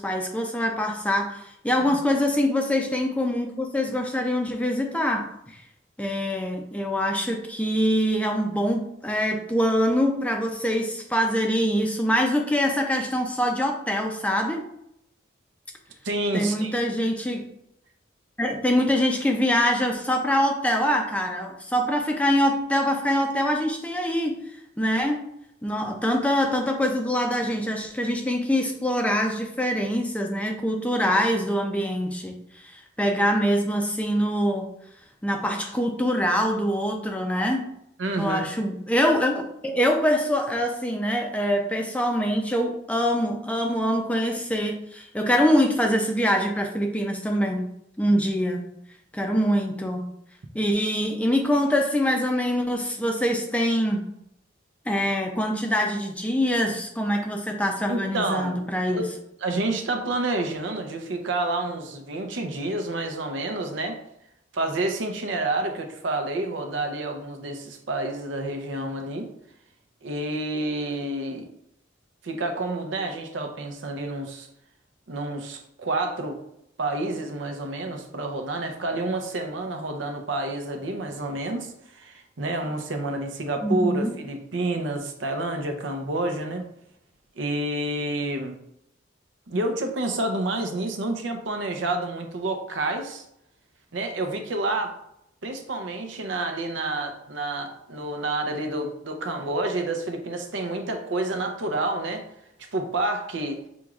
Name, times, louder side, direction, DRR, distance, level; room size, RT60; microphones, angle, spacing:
voice 1, 0.0-5.6 6.0-14.6 16.3-17.4 18.4-24.4 24.8-25.2 25.6-32.3 32.6-34.7 35.2-37.6 38.2-47.7 48.0-48.7 49.1-50.1 50.5-54.0 54.9-59.0 83.6-84.1, equal, 5° left, 2 dB, 0.4 m, -24 dB
voice 2, 16.0-16.7 38.0-38.5 57.9-58.6 58.9-59.1 59.4-64.0 64.5-69.3 70.0-71.5 72.2-74.5 75.1-76.4 76.8-86.7 87.4-88.6 89.5-93.2 93.9-94.9 95.4-102.3 102.7-103.6, right 2 dB, 75° right, 5 dB, 0.6 m, -29 dB
6.1 x 3.0 x 2.4 m, 0.77 s
head